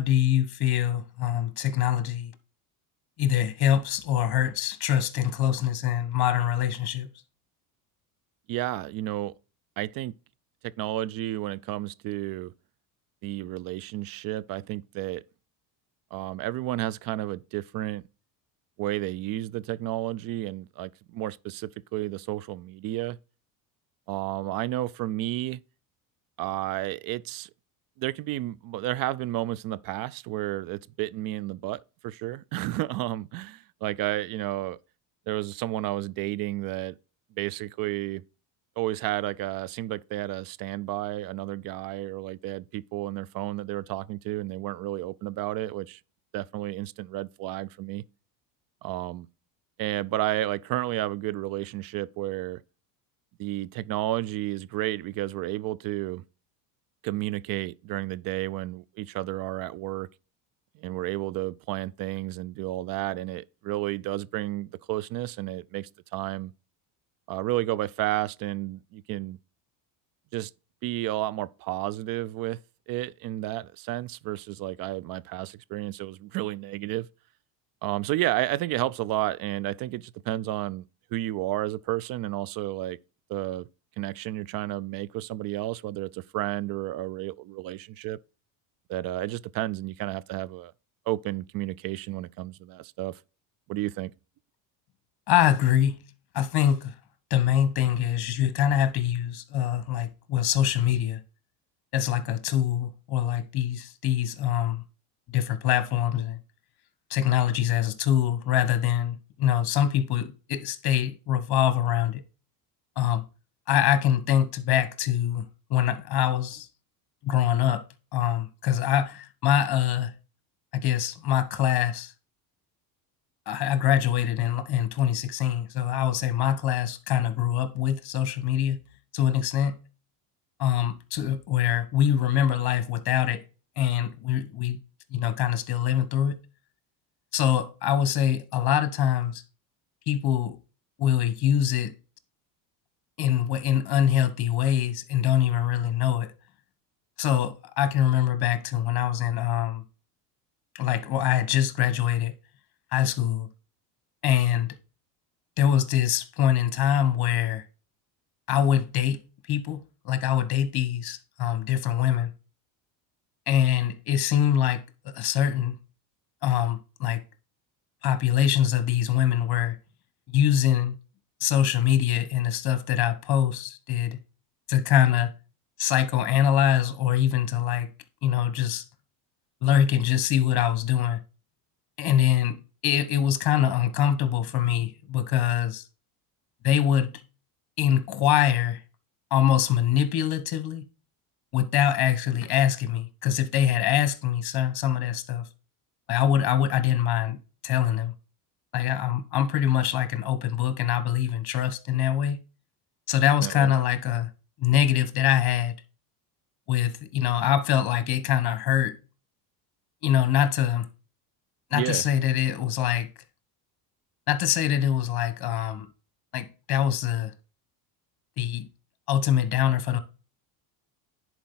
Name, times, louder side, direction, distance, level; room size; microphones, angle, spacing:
voice 1, 0.0-2.3 3.2-7.1 95.3-96.0 96.3-96.9 97.3-101.2 101.9-104.8 105.3-106.4 107.1-112.2 113.0-113.2 113.7-115.4 115.7-116.7 117.2-117.8 118.1-120.1 120.7-122.1 123.5-128.8 129.1-129.8 130.6-133.4 133.8-134.8 135.1-136.4 137.3-139.4 140.1-140.6 141.0-141.9 143.2-146.3 147.2-149.8 150.7-152.3 152.9-153.5 154.2-154.7 155.6-157.6 158.5-159.2 159.5-162.3 163.5-165.7 166.4-167.2 168.0-169.7 170.3-171.0 171.4-174.2 174.7-175.3 175.8-177.9 178.2-178.8 179.6-181.2 182.0-182.6 182.8-185.8 186.6-187.1 187.8-188.8 189.3-190.9 191.5-195.5 196.1-198.1 198.7-202.4 203.1-204.3 204.6-205.7 206.7-208.9 210.0-210.9 211.7-213.1 214.3-215.9 216.3-217.3 218.4-218.7 219.1-220.0, left 10 dB, 50° left, 1.5 m, -24 dB
voice 2, 8.5-9.3 9.8-10.1 10.6-12.5 13.2-15.2 16.1-18.0 18.8-23.2 24.1-25.6 26.4-27.5 28.0-34.8 35.3-37.0 37.4-38.2 38.8-46.0 46.3-48.0 48.8-49.3 49.8-52.6 53.4-56.2 57.0-60.1 60.8-66.5 67.3-69.4 70.3-70.5 70.8-72.6 72.9-77.1 77.8-80.8 81.1-83.0 83.3-83.7 84.0-88.2 88.9-90.7 91.1-93.2 93.7-94.1 203.4-203.7 211.7-212.0, right 15 dB, 45° right, 0.4 m, -31 dB
10.5 x 4.7 x 3.9 m
supercardioid pair, 100°, 50 cm